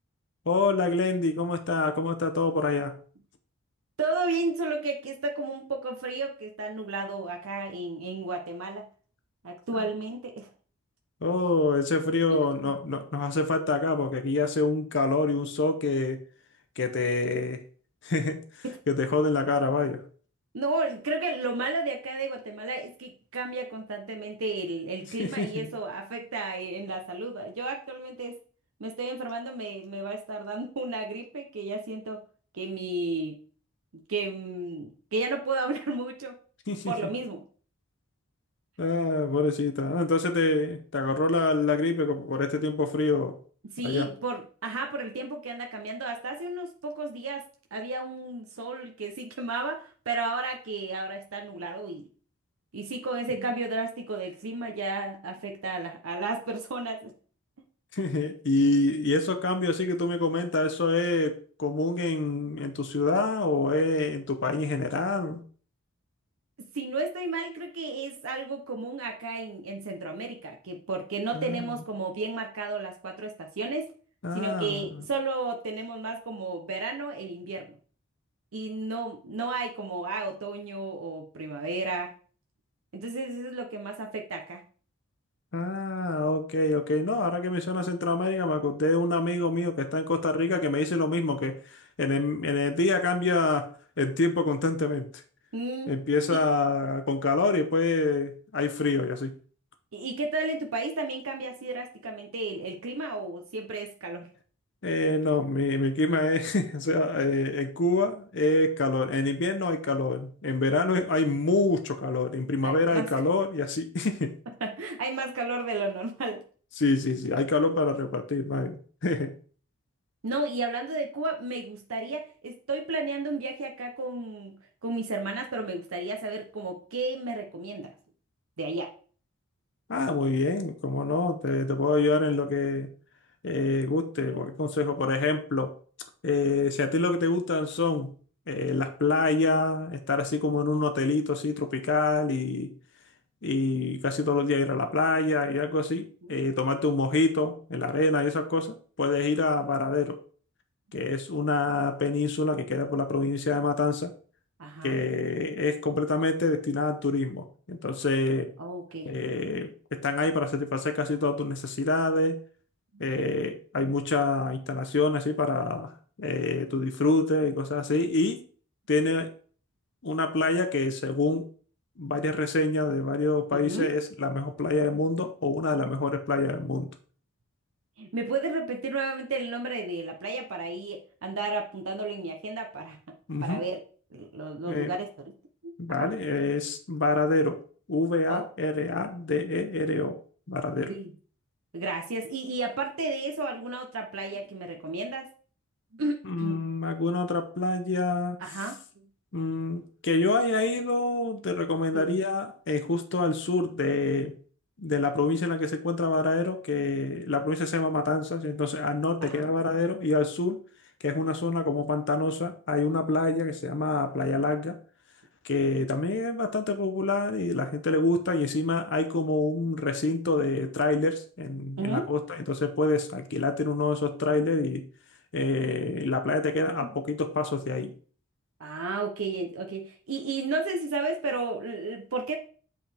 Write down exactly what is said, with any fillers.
Hola Glendy, ¿cómo está? ¿Cómo está todo por allá? Todo bien, solo que aquí está como un poco frío, que está nublado acá en, en Guatemala actualmente. Oh, ese frío no, no- nos hace falta acá porque aquí hace un calor y un sol que, que te, que te jode en la cara, vaya. No, creo que lo malo de acá de Guatemala es que cambia constantemente el, el clima y eso afecta en la salud. Yo actualmente es- me estoy enfermando, me, me va a estar dando una gripe que ya siento que mi, que, mm, que ya no puedo hablar mucho por lo mismo. Ah, pobrecita. Ah, entonces te, te agarró la, la gripe por por este tiempo frío Sí, allá. por, ajá, por el tiempo que anda cambiando. Hasta hace unos pocos días había un sol que sí quemaba, pero ahora que ahora está nublado y, y sí con ese cambio drástico del clima ya afecta a, la- a las personas. Y, y esos cambios así que tú me comentas, ¿eso es común en, en tu ciudad o es en tu país en general? Si no estoy mal, creo que es algo común acá en, en Centroamérica, que porque no tenemos Ah, como bien marcado las cuatro estaciones, sino que ah. solo tenemos más como verano e invierno. Y no, no hay como ah, otoño o primavera. Entonces eso es lo que más afecta acá. Ah, ok, ok. No, ahora que mencionas Centroamérica, me acordé de un amigo mío que está en Costa Rica que me dice lo mismo, que en el, en el día cambia el tiempo constantemente. Mm, ¿Y, Empieza con calor y después hay frío y así. y qué tal en tu país? ¿También cambia así drásticamente el, el clima o siempre es calor? Eh, no, mi, mi clima es, o sea, eh, en Cuba es calor, en invierno hay calor, en verano hay mucho calor, en Hay primavera hay más, calor y así. hay más calor de lo normal. Sí, sí, sí, hay calor para repartir, vaya. No, y hablando de Cuba, me gustaría, estoy planeando un viaje acá con, con mis hermanas, pero me gustaría saber como qué me recomiendas de allá. Ah, muy bien, cómo no, te, te puedo ayudar en lo que eh, guste. Cualquier consejo, por ejemplo, eh, si a ti lo que te gustan son eh, las playas, estar así como en un hotelito así tropical y, y casi todos los días ir a la playa y algo así, eh, tomarte un mojito en la arena y esas cosas, puedes ir a Varadero, que es una península que queda por la provincia de Matanzas Ajá, que es completamente destinada al turismo. Entonces, ok. eh, están ahí para satisfacer casi todas tus necesidades. Eh, hay muchas instalaciones así para eh, tu disfrute y cosas así. Y tiene una playa que según varias reseñas de varios países Ujú. es la mejor playa del mundo o una de las mejores playas del mundo. ¿Me puedes repetir nuevamente el nombre de la playa para ahí andar apuntándolo en mi agenda para, para Ujú. ver los, los Eh, lugares turísticos? vale, es Varadero. Oh, V-A-R-A-D-E-R-O. ok. Varadero. Gracias. Y, y aparte de eso, ¿alguna otra playa que me recomiendas? Mm, ¿alguna otra playa? Ajá. Mm, que yo haya ido, te Mm, recomendaría eh, justo al sur de, de la provincia en la que se encuentra Varadero, que la provincia se llama Matanzas, y entonces al norte queda Ajá. Varadero y al sur, que es una zona como pantanosa, hay una playa que se llama Playa Larga, que también es bastante popular y la gente le gusta y encima hay como un recinto de trailers en, en la Ujú. costa, entonces puedes alquilarte en uno de esos trailers y eh, la playa te queda a poquitos pasos de ahí. Ah, ok, ok. Y, y no sé si sabes, pero l- ¿por qué?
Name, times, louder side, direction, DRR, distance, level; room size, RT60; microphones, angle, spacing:
voice 1, 0.5-3.0 9.7-9.8 11.2-16.2 16.8-17.6 18.0-18.4 18.9-20.0 25.2-25.7 36.7-36.9 38.8-43.4 43.8-44.1 57.9-65.4 71.3-71.6 74.2-75.0 85.5-95.1 95.9-99.4 104.8-114.4 116.8-119.4 129.9-132.9 133.4-135.8 136.2-138.1 138.5-142.7 143.4-150.2 150.9-154.1 154.8-158.5 159.1-162.4 163.0-165.9 166.2-168.4 168.9-169.3 170.0-171.5 172.0-176.9 183.3-183.6 184.7-184.9 185.8-187.6 187.9-190.2 190.5-190.9 196.2-198.4 199.3-204.3 204.8-210.6 211.0-214.8 215.5-224.8 225.3-227.9, left 3 dB, 60° left, 8 dB, 0.7 m, -26 dB
voice 2, 4.0-8.9 9.4-10.5 12.3-12.7 18.6-18.8 20.5-28.4 28.8-32.2 32.5-33.4 33.9-36.4 36.9-37.4 43.6-47.4 47.7-52.1 52.7-57.1 66.6-73.9 74.3-77.8 78.5-82.1 82.9-84.6 95.5-95.9 96.3-96.4 99.9-104.3 112.6-113.1 114.5-116.4 120.2-127.9 128.6-128.9 134.3-134.7 146.3-146.4 154.6-155.0 158.6-159.1 173.5-173.9 178.0-183.1 183.4-183.8 184.1-185.3 185.6-186.1 188.3-188.5 190.9-191.1 191.7-195.3 195.9-196.6 198.4-199.1 201.9-202.1 209.2-209.5 221.8-222.1 226.8-226.9 228.6-232.4, right 3 dB, 90° right, 4 dB, 0.8 m, -33 dB
8.0 x 4.7 x 3.4 m, 0.42 s
head